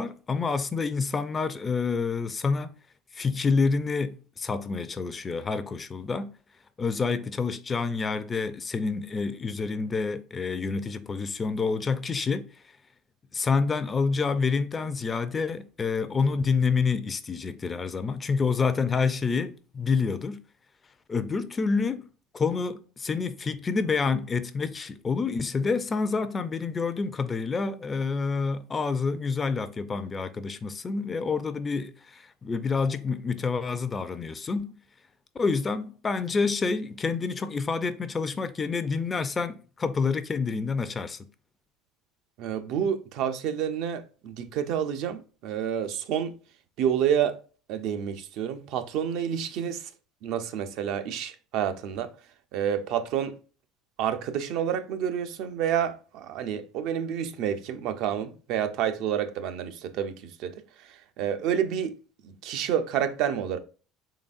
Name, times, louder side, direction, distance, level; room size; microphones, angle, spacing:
voice 1, 0.0-2.7 3.1-6.4 6.8-12.5 13.3-20.4 21.1-22.0 22.3-34.8 35.3-41.3, left 4 dB, 25° left, 0.4 m, -28 dB
voice 2, 42.4-46.3 46.8-47.4 47.7-49.9 50.2-52.1 52.5-53.4 54.0-62.0 62.2-63.6, right 9 dB, 65° right, 0.5 m, -29 dB
3.8 x 3.4 x 2.4 m
supercardioid pair, 110°, 0 cm